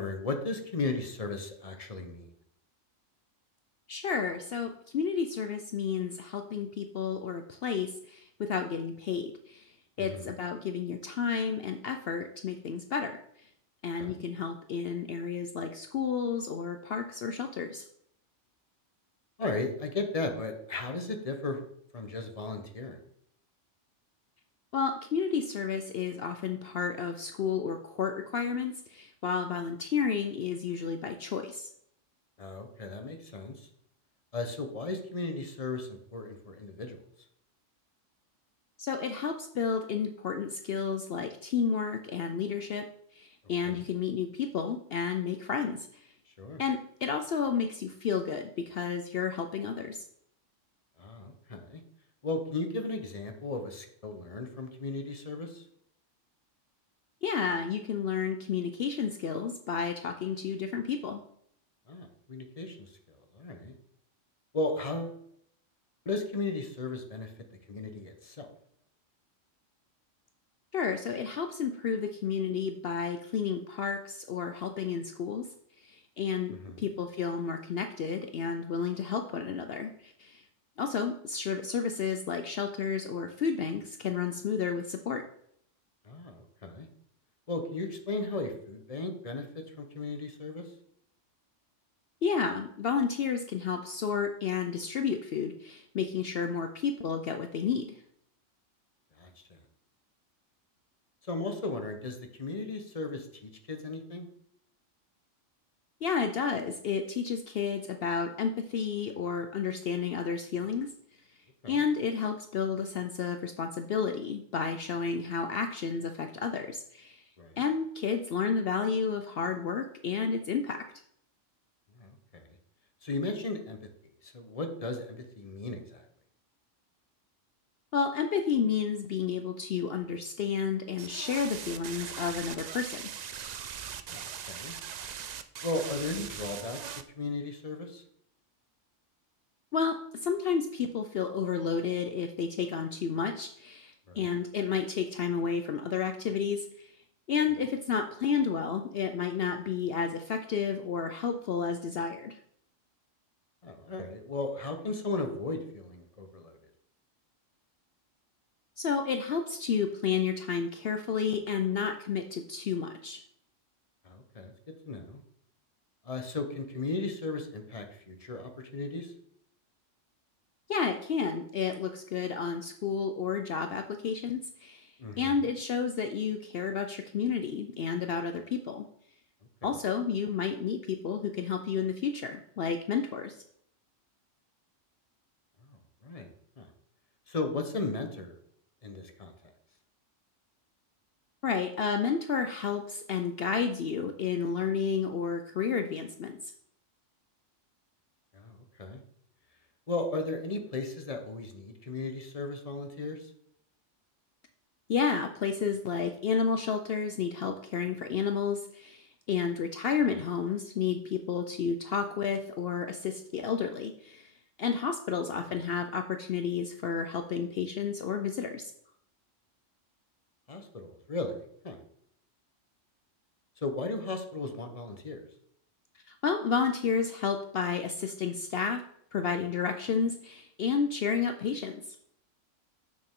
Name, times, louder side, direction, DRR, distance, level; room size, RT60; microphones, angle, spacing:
voice 1, 0.0-2.3 10.0-10.3 14.0-14.2 19.4-21.6 21.9-23.0 32.4-33.7 34.3-37.0 43.6-43.8 46.4-46.6 51.0-51.8 52.2-55.6 61.9-62.9 63.3-63.8 64.5-65.2 66.1-67.3 67.7-68.5 76.5-76.8 86.0-86.9 87.5-90.6 99.2-99.6 101.3-104.3 111.6-111.8 117.4-117.6 122.0-122.4 123.0-123.8 124.2-126.0 134.1-134.7 135.6-136.8 137.2-138.0 144.1-144.3 153.6-156.6 164.0-164.5 164.9-165.2 166.0-169.1 175.0-175.4 185.7-185.8 186.0-186.3 186.6-186.7 187.3-188.3 188.8-189.3 198.3-199.0 199.9-203.2 210.1-210.2 220.5-221.4 221.6-221.8 223.6-225.2, left 3 dB, 35° left, 5 dB, 0.9 m, -36 dB
voice 2, 3.9-9.7 10.0-13.2 13.8-17.8 24.7-31.7 38.8-42.9 43.1-46.1 46.6-50.0 57.2-61.2 70.7-75.5 75.8-80.4 80.8-85.2 92.2-98.0 106.0-110.9 111.7-117.2 117.6-120.8 127.9-133.1 139.7-146.9 147.3-152.4 158.8-163.2 170.7-178.8 179.6-183.4 191.4-196.5 204.9-214.3 214.6-218.7 226.1-228.8 229.1-231.8, left 6 dB, 60° left, 6 dB, 0.7 m, -31 dB
sound 1, 131.0-137.0, right 8 dB, 75° right, 0.3 m, -40 dB
6.9 x 6.4 x 3.6 m, 0.69 s
omnidirectional pair, 1.3 m